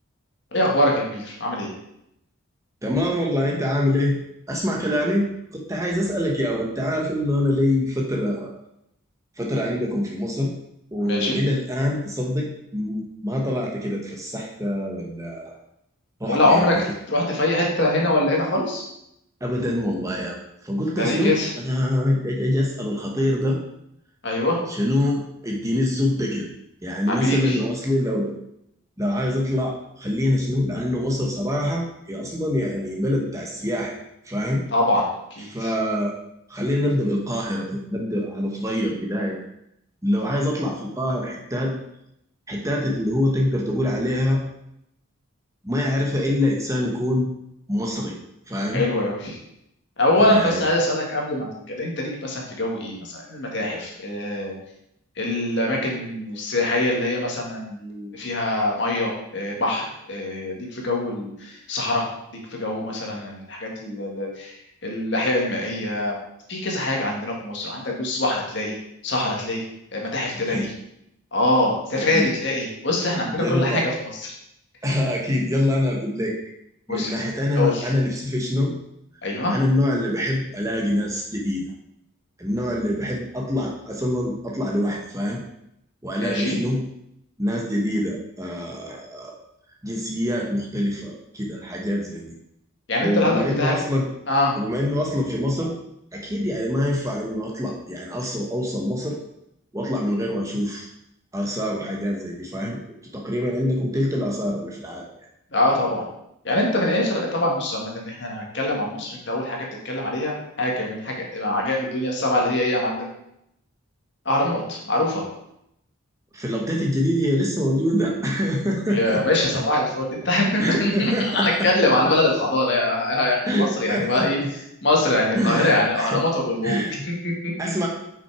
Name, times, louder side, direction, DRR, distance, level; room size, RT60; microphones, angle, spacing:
voice 1, 0.5-1.7 11.0-11.4 16.3-16.8 17.1-18.9 21.0-21.5 24.2-24.6 27.1-27.6 34.7-35.0 35.3-35.7 48.7-49.4 50.0-54.5 55.2-62.1 62.5-64.6 64.8-66.2 66.5-68.7 69.0-69.6 69.9-70.7 71.3-73.9 76.9-77.2 77.6-77.9 79.2-79.5 86.2-86.6 92.9-93.7 94.3-94.6 105.5-106.0 106.4-109.6 109.8-113.1 114.3-115.2 118.9-124.4 124.8-126.8 127.1-127.5, left 1 dB, 55° left, -1 dB, 1.8 m, -23 dB
voice 2, 2.8-4.2 4.5-5.3 5.5-8.5 9.4-10.5 10.9-15.6 16.2-16.6 19.4-23.6 24.7-26.5 26.8-28.3 29.0-33.9 34.2-34.6 35.5-36.1 36.5-39.4 40.0-41.7 42.5-44.4 45.6-47.3 47.7-48.2 48.5-48.9 50.2-50.6 70.3-70.7 71.9-72.3 73.3-73.9 74.8-76.4 76.9-78.7 79.5-81.6 82.4-85.4 86.0-86.8 87.4-89.4 89.8-92.3 93.0-94.1 94.6-95.7 96.1-99.2 99.7-100.9 101.3-102.8 103.1-105.1 116.3-119.2 120.6-121.7 123.4-124.3 125.3-126.2 126.6-126.9 127.6-127.9, left 1 dB, 15° right, -1 dB, 1.0 m, -25 dB
6.0 x 5.8 x 4.8 m, 0.78 s
head